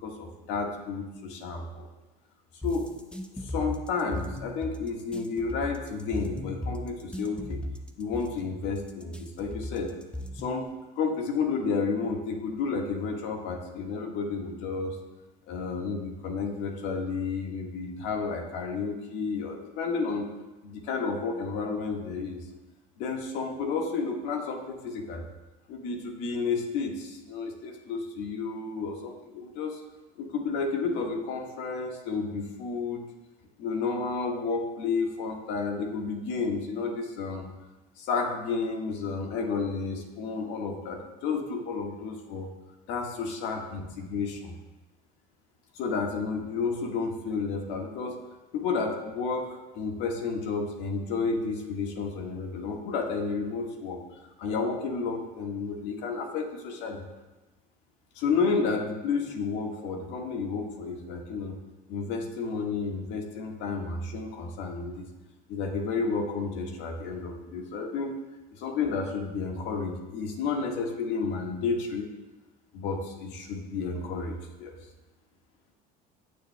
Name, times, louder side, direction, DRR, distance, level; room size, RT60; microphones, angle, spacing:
voice 1, 0.0-1.9 2.6-2.9 3.4-7.6 8.0-9.9 10.3-15.0 15.5-20.3 20.6-22.4 23.0-25.3 25.7-29.8 30.2-33.1 33.6-37.5 38.0-42.5 42.9-44.5 45.7-48.2 48.5-54.0 54.4-57.0 58.1-61.6 61.9-65.1 65.5-68.1 68.5-72.1 72.7-74.7, left 4 dB, 75° left, 2 dB, 1.6 m, -31 dB
sound 1, 2.6-10.6, left 1 dB, 5° left, 0.7 m, -37 dB
15.5 x 6.9 x 2.3 m, 1.1 s
supercardioid pair, 100°, 19 cm